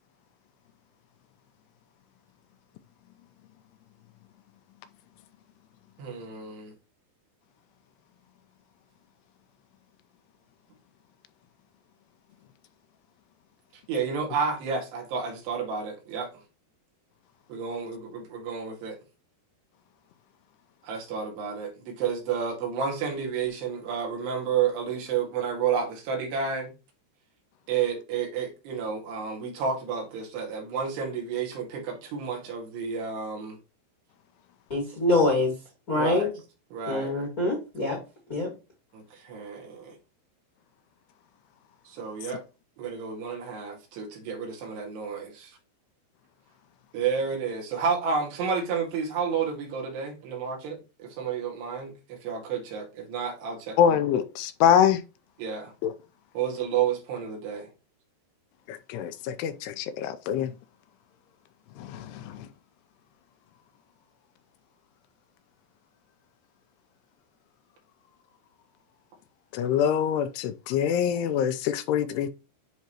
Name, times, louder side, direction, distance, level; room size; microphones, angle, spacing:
voice 1, 6.0-6.7 13.9-16.3 17.5-19.0 20.8-26.7 27.7-33.6 35.9-36.3 36.7-37.2 38.9-40.0 41.9-42.4 42.8-45.6 46.9-54.2 55.4-55.7 56.3-57.7, right 6 dB, 75° right, 3.9 m, -31 dB
voice 2, 34.7-35.5 35.9-36.3 36.9-38.0 38.3-38.5, left 2 dB, 40° left, 1.2 m, -24 dB
voice 3, 53.8-55.0 55.8-55.9 58.7-60.5 61.8-62.5 69.5-72.3, left 9 dB, 80° left, 2.6 m, -25 dB
10.5 x 3.5 x 2.9 m
omnidirectional pair, 4.9 m